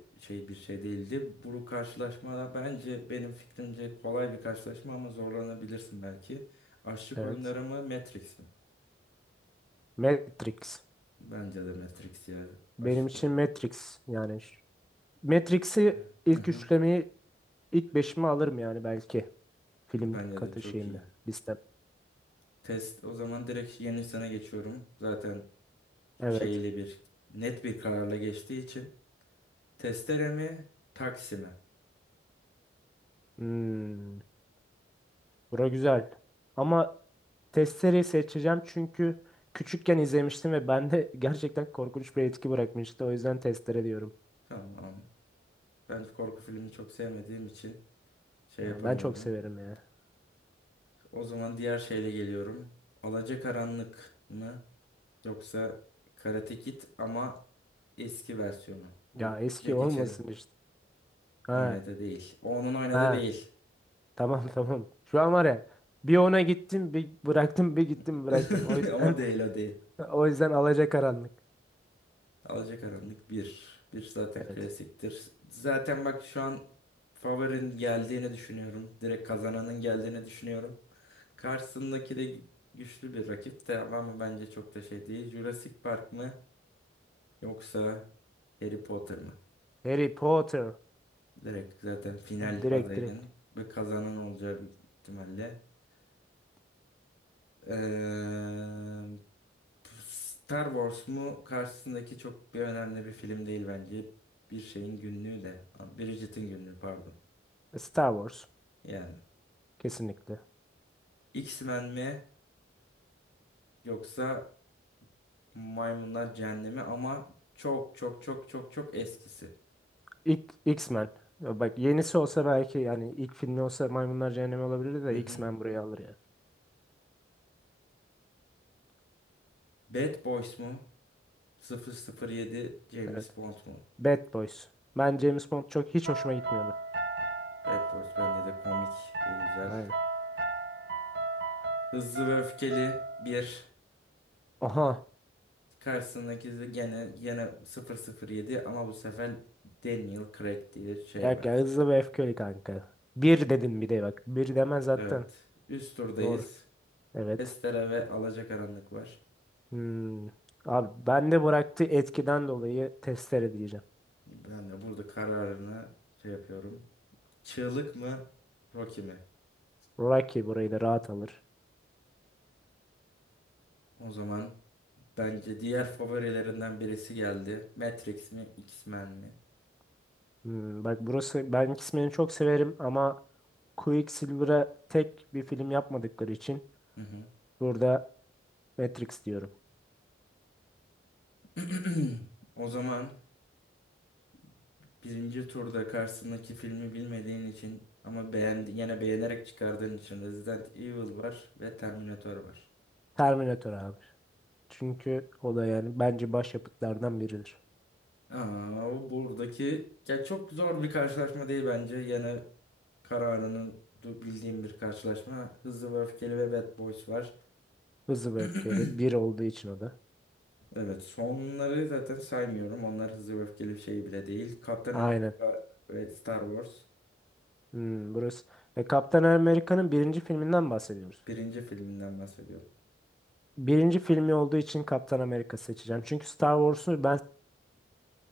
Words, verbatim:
şey bir şey değildi. Bu karşılaşmada bence benim fikrimce kolay bir karşılaşma ama zorlanabilirsin belki. Aşçı Evet. oyunları mı Matrix mi? Matrix. Bence de Matrix ya. Benim Aşçı. için Matrix yani. ş- Matrix'i Hı ilk hı. üçlemeyi ilk beşime alırım yani belki. Film Bence de katı çok iyi. şeyinde listem. Test o zaman direkt yeni sene geçiyorum. Zaten Evet. şeyli bir net bir kararla geçtiği için. Testere mi taksi mi? Hmm, bura güzel. Ama Testere'yi seçeceğim çünkü küçükken izlemiştim ve bende gerçekten korkunç bir etki bırakmıştı. O yüzden Testere diyorum. Tamam. Ben korku filmi çok sevmediğim için şey Yani ben çok yapamadım. severim ya. O zaman diğer şeyle geliyorum. Alacakaranlık mı yoksa Karate Kid ama eski versiyonu. Ya Bu eski Jackie Chan. olmasın işte. Ha, Oynadı değil. O onun oynadı ha. değil. Tamam tamam. Şu an var ya, bir ona gittim bir bıraktım bir gittim bıraktım. O O yüzden değil o değil. o yüzden Alacakaranlık. Alacakaranlık bir. Bir zaten Evet. klasiktir. Zaten bak şu an favorinin geldiğini düşünüyorum. Direkt kazananın geldiğini düşünüyorum. Karşısındaki de güçlü bir rakip de ama bence çok da şey değil. Jurassic Park mı yoksa Harry Potter mı? Harry Potter. Direkt zaten final Direkt direkt. adaylığın ve kazanan olacağı büyük ihtimalle. Ee, Star Wars mu karşısındaki çok bir önemli bir film değil bence. Bir şeyin günlüğü de. Bridget'in günlüğü pardon. Star Wars. Yani Kesinlikle. X-Men mi yoksa Maymunlar Cehennemi ama çok çok çok çok çok eskisi. İlk X-Men. Ya bak, yenisi olsa belki, yani ilk filmi olsa Maymunlar Cehennemi olabilirdi Hı de hı. X-Men burayı alır ya. Bad Boys mu? sıfır sıfır yedi Evet. James Bond mu? Bad Boys. Ben James Bond çok hiç hoşuma gitmiyordu. Bad Boys bence de komik ve güzel. Aynen. Hızlı ve Öfkeli bir. Aha. Karşısındaki de gene gene sıfır sıfır yedi ama bu sefer Daniel Craig diye şey Ya, var. Hızlı ve Öfkeli kanka. Bir dedim bir de bak. Bir demen zaten Evet. Üst zor. turdayız. Evet. Testere ve Alacakaranlık var. Hmm. Abi ben de bıraktığı etkiden dolayı Testere diyeceğim. Ben de burada kararını şey yapıyorum. Çığlık mı? Rocky mi? Rocky burayı da rahat alır. O zaman bence diğer favorilerinden birisi geldi. Matrix mi? X-Men mi? Hmm, bak burası, ben X-Men'i çok severim ama Quicksilver'a tek bir film yapmadıkları için Hı hı. burada Matrix diyorum. O zaman birinci turda karşısındaki filmi bilmediğin için ama beğendi, yine beğenerek çıkardığın için Resident Evil var ve Terminator var. Terminator abi. Çünkü o da yani bence başyapıtlardan biridir. Aa, o buradaki ya çok zor bir karşılaşma değil bence. Yine kararının du- bildiğim bir karşılaşma. Hızlı ve Öfkeli ve Bad Boys var. Hızlı ve Öfkeli bir olduğu için o da. Evet, sonları zaten saymıyorum. Onlar Hızlı ve Öfkeli bir şey bile değil. Kaptan Aynen. Amerika ve Star Wars. Hmm, burası. E, Kaptan Amerika'nın birinci filminden bahsediyoruz. Birinci filminden bahsediyorum. Birinci filmi olduğu için Kaptan Amerika seçeceğim. Çünkü Star Wars'u ben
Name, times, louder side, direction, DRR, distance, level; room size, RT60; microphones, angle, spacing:
voice 1, 0.0-6.4 6.8-8.5 11.2-12.6 12.8-13.2 16.3-16.6 20.0-21.1 22.6-25.4 26.3-26.9 27.3-28.9 29.8-30.6 31.0-31.6 44.5-45.0 45.9-47.8 48.6-49.3 51.1-52.7 53.0-54.6 55.2-55.8 56.2-57.4 58.0-59.3 59.6-60.2 61.5-63.4 68.3-69.7 72.4-76.6 77.2-80.7 81.1-82.4 82.7-86.4 87.4-88.0 88.6-89.4 91.4-93.3 93.5-94.7 95.0-95.6 97.6-99.2 99.8-104.1 104.5-107.0 108.8-109.2 111.3-112.2 113.8-114.5 115.5-117.2 117.6-119.5 125.1-125.4 129.9-130.8 131.6-133.8 137.7-139.8 141.9-143.7 145.8-149.4 149.8-151.4 155.0-155.2 155.7-156.6 157.4-159.2 164.3-165.9 166.2-166.8 167.4-168.3 168.7-169.2 174.0-174.5 175.2-179.3 187.0-187.3 191.6-192.3 192.6-193.2 195.0-202.6 208.3-212.5 213.0-217.3 218.4-219.0 220.7-225.6 225.9-226.8 231.3-232.6, left 1 dB, 60° left, 4 dB, 2.2 m, -36 dB
voice 2, 10.0-10.8 12.8-14.5 15.2-16.0 16.3-17.0 17.7-19.2 19.9-20.2 20.6-21.0 21.3-21.6 26.2-26.5 33.4-34.2 35.5-36.1 36.6-36.9 37.5-39.1 39.5-44.1 48.7-49.8 59.2-60.3 61.5-61.8 62.9-63.2 64.2-64.8 65.1-65.6 66.0-69.1 70.0-71.3 74.5-74.6 89.8-90.7 92.4-93.1 107.7-108.4 109.8-110.4 120.3-120.4 120.7-121.1 121.4-126.1 133.1-133.2 134.0-134.6 135.0-136.7 139.7-139.9 144.6-145.0 151.2-152.8 153.2-155.2 156.2-156.4 157.1-157.4 159.7-160.3 160.6-163.8 170.0-171.3 180.4-183.1 183.8-185.1 185.3-186.6 187.6-188.0 188.8-189.5 203.2-203.9 204.7-207.5 218.1-219.9 224.9-225.3 227.7-228.4 228.8-231.1 233.6-237.2, equal, ahead, 11 dB, 0.5 m, -28 dB
sound 1, 136.1-143.3, right 3 dB, 65° right, 0.9 m, -34 dB
11.0 x 6.2 x 3.4 m, 0.42 s
head